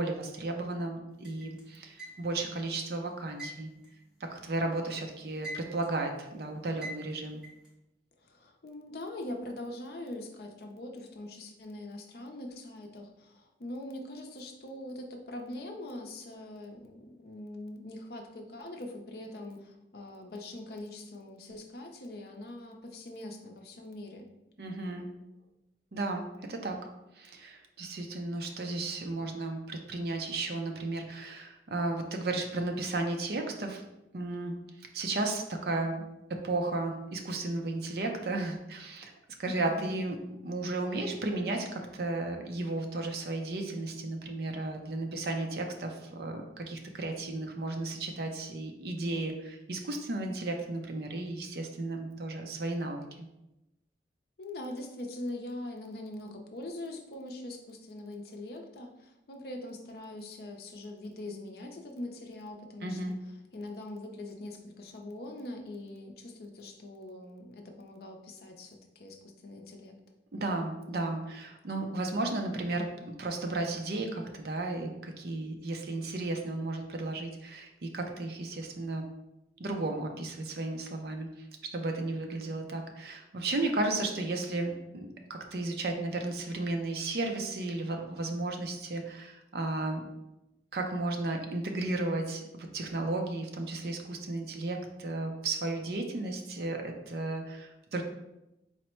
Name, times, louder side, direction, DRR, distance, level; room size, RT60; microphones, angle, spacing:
voice 1, 0.0-3.7 4.2-7.4 24.6-25.1 25.9-26.8 27.1-33.8 34.1-36.0 36.3-39.1 39.4-40.2 40.4-53.0 62.8-63.2 70.3-79.0 79.6-81.5 81.7-90.0 90.7-98.0, right 2 dB, 60° right, 3 dB, 0.5 m, -34 dB
sound 1, 1.2-2.6 3.4-4.8 5.1-6.1 6.8-7.7, right 1 dB, 5° right, 0.8 m, -43 dB
voice 2, 8.2-24.3 39.4-40.0 54.4-63.2 63.5-70.0, left 1 dB, 55° left, 3 dB, 0.5 m, -42 dB
4.2 x 2.1 x 4.3 m, 0.92 s
head